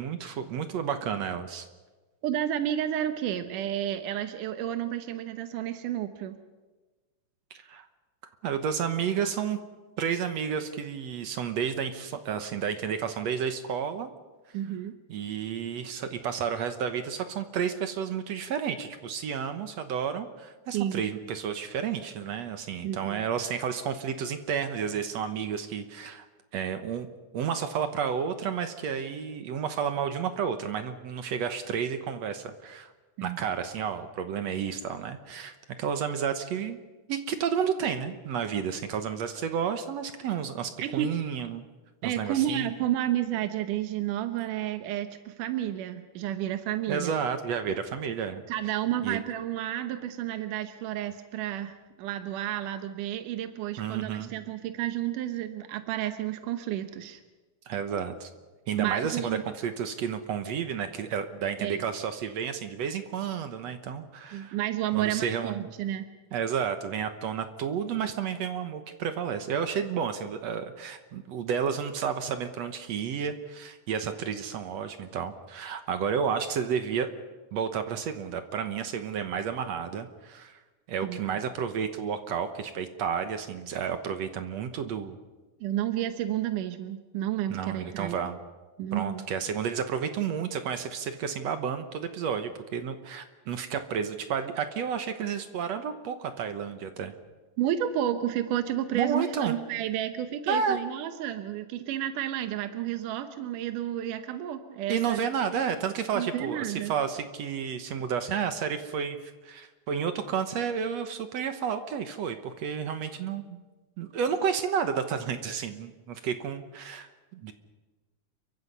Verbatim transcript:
Muito, fo- muito bacana elas. O das amigas era o quê? É, elas, eu, eu não prestei muita atenção nesse núcleo. Cara, o das amigas são três amigas que são desde a infância, assim, dá a entender que elas são desde a escola Uhum. e, e passaram o resto da vida, só que são três pessoas muito diferentes. Tipo, se amam, se adoram, mas são Sim. três pessoas diferentes, né? Assim, então é, Uhum. elas têm aqueles conflitos internos, e às vezes são amigas que é, um- uma só fala pra outra, mas que aí uma fala mal de uma pra outra, mas não, não chega às três e conversa na cara, assim, ó, o problema é isso, e tal, né? Tem aquelas amizades que e que todo mundo tem, né? Na vida, assim, aquelas amizades que você gosta, mas que tem uns, umas É que, picuinhas, uns é, como a, negocinhos. como a amizade é desde nova, né, é tipo família, já vira família. Exato, já vira família. Cada uma vai para E, um lado, a personalidade floresce para lado A, lado B, e depois, quando elas uhum, tentam ficar juntas, aparecem os conflitos. exato. Ainda mais Mas assim, quando é o, conflitos que não convivem, né? Que é- dá a entender que é, elas só se veem assim de vez em quando, né? Então, mas o amor quando é se mais reúne. forte, né? É, exato, vem à tona tudo, mas também vem um amor que prevalece. Eu achei bom, assim, uh, o delas eu não estava sabendo para onde que ia, e essa atriz são ótima e tal. Agora eu acho que você devia voltar para a segunda. Para mim, a segunda é mais amarrada, é o que Hum. mais aproveita o local, que é tipo a Itália, assim, é, aproveita muito do. Eu não vi a segunda mesmo. Não lembro que Não, era então Itália. vá. Não Pronto, vi. que é a segunda eles aproveitam muito, você conhece, você fica assim babando todo episódio, porque não, não fica preso. Tipo, ali- aqui eu achei que eles exploraram um pouco a Tailândia até. Muito pouco, ficou tipo preso no Muito! nome. Foi a ideia que eu fiquei. Falei, nossa, o que que tem na Tailândia? Vai para um resort no meio do. E acabou. E Essa não vê nada, é. Tanto que fala, não vê tipo, se nada. falasse que se mudasse, ah, a série foi, foi em outro canto, você- eu super ia falar, ok, foi, porque realmente não. Eu não conheci nada da Tailândia, assim, não fiquei com.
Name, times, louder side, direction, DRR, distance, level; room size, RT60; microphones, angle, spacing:
voice 1, 0.0-1.7 7.5-7.9 8.4-9.6 10.0-14.1 15.1-26.3 26.5-27.1 27.3-32.9 33.2-36.8 37.1-41.6 42.0-42.7 46.9-48.7 49.0-49.2 53.8-54.3 57.7-58.3 58.7-64.6 64.9-65.7 66.3-77.1 77.5-80.6 80.9-85.2 87.5-88.4 88.9-97.1 98.9-99.5 100.5-100.8 104.9-113.6 114.0-117.5, right 7 dB, 65° right, 9 dB, 2.1 m, -31 dB
voice 2, 2.2-6.4 14.5-14.9 20.7-21.0 22.8-23.2 33.2-33.4 40.8-41.1 42.0-47.1 48.5-51.7 52.0-57.2 58.8-59.4 61.6-61.8 64.3-66.1 81.0-81.2 85.6-88.3 88.8-89.2 97.6-105.2 106.2-106.9, right 11 dB, 80° right, 9 dB, 2.5 m, -31 dB
29.0 x 23.5 x 5.5 m, 1.3 s
omnidirectional pair, 3.7 m